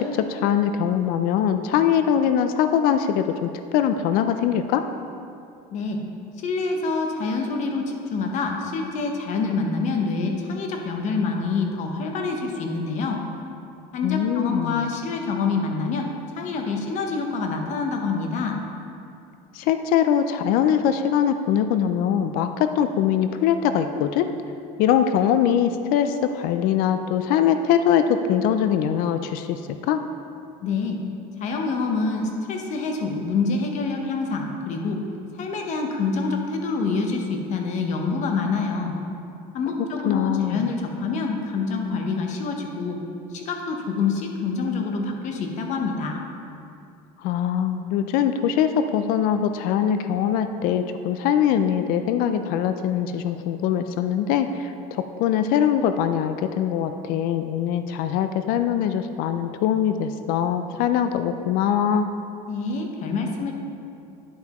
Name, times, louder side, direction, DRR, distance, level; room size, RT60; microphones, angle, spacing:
voice 1, 0.0-4.8 14.0-14.9 19.5-24.3 24.8-30.0 40.1-40.6 47.2-62.1, left 9 dB, 65° left, 9 dB, 0.4 m, -22 dB
voice 2, 5.7-6.0 6.4-13.2 13.9-16.1 16.3-18.6 30.6-31.0 31.4-35.0 35.3-38.9 39.5-43.0 43.3-46.2 62.5-63.5, left 4 dB, 45° left, 3 dB, 0.9 m, -26 dB
9.4 x 5.8 x 3.0 m, 2.6 s
cardioid pair, 135°, 16 cm